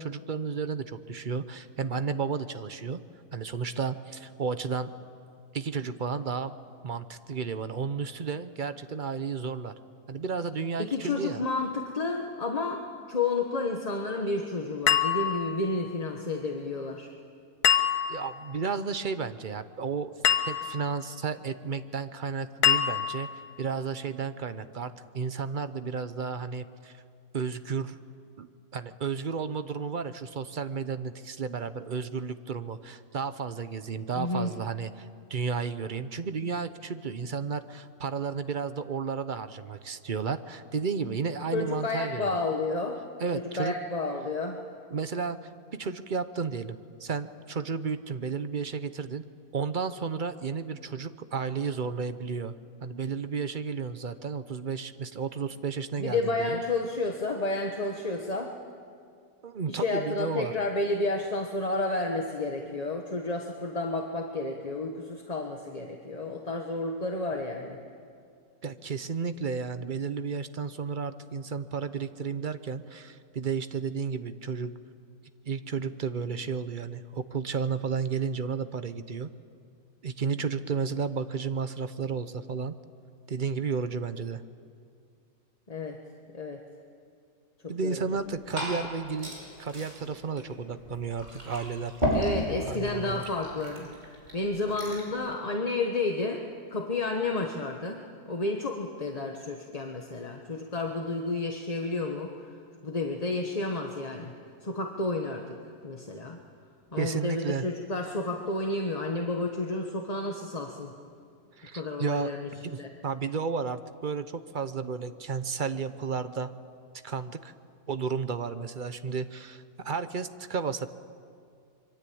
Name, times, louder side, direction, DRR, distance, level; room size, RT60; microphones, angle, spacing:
voice 1, 0.0-3.0 3.3-4.9 5.5-6.5 6.8-9.7 10.1-11.4 18.1-20.1 20.4-23.3 23.6-26.9 27.3-28.0 28.4-42.4 43.2-43.7 44.9-49.2 49.5-52.5 52.8-56.6 59.4-60.5 68.6-74.7 75.4-79.3 80.0-82.8 83.3-84.4 87.7-89.3 89.6-91.9 92.7-93.2 107.0-107.7 111.6-112.3 112.6-116.5 117.0-117.5 117.9-120.9, right 5 dB, 45° right, 11 dB, 0.7 m, -32 dB
voice 2, 10.8-12.8 13.1-17.1 34.1-34.5 41.5-43.0 43.3-44.6 56.0-58.5 59.7-67.8 85.7-86.0 86.3-86.6 87.6-88.0 92.1-93.9 94.3-102.6 102.8-104.3 104.6-105.6 105.8-106.4 106.9-110.9 111.7-112.5 112.8-112.9, left 2 dB, 25° left, 2 dB, 1.3 m, -31 dB
Elevator Bells, 14.9-15.8 17.6-18.4 20.2-20.9 22.6-23.4, left 10 dB, 75° left, 1.6 m, -25 dB
Glass / Fill (with liquid), 88.1-95.1, equal, 25° right, 5.9 m, -35 dB
25.0 x 23.5 x 8.6 m, 2.3 s
omnidirectional pair, 1.7 m